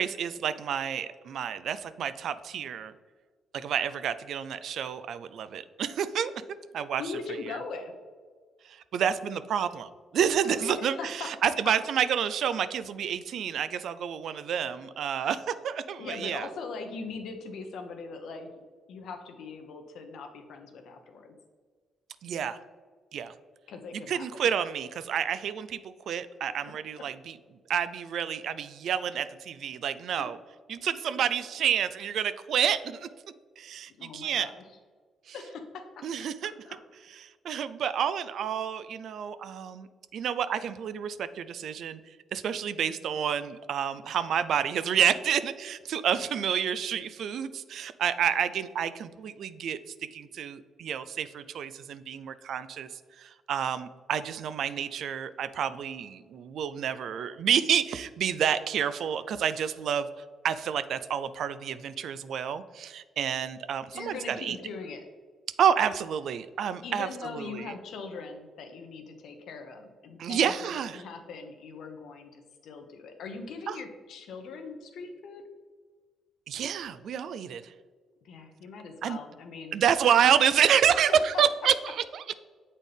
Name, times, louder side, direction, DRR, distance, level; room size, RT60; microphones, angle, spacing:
voice 1, 0.0-2.9 3.5-6.3 6.7-7.0 8.9-16.5 22.2-22.6 23.1-23.3 23.9-27.3 27.7-30.4 30.7-33.1 33.6-34.5 35.3-35.4 36.0-36.5 37.4-42.0 42.3-49.8 50.1-52.9 53.2-60.1 60.4-64.6 65.6-67.7 70.2-71.0 73.7-73.8 76.5-77.6 79.0-79.2 79.7-82.3, right 8 dB, 70° right, 13 dB, 0.3 m, -29 dB
voice 2, 7.0-7.9 10.5-11.3 16.0-18.5 18.9-21.3 23.7-24.4 34.0-34.6 35.3-36.0 36.6-36.7 63.9-65.0 66.8-75.4 78.2-79.8 80.9-81.4, left 4 dB, 75° left, 5 dB, 0.8 m, -41 dB
7.3 x 4.1 x 3.4 m, 1.5 s
cardioid pair, 90°, 0 cm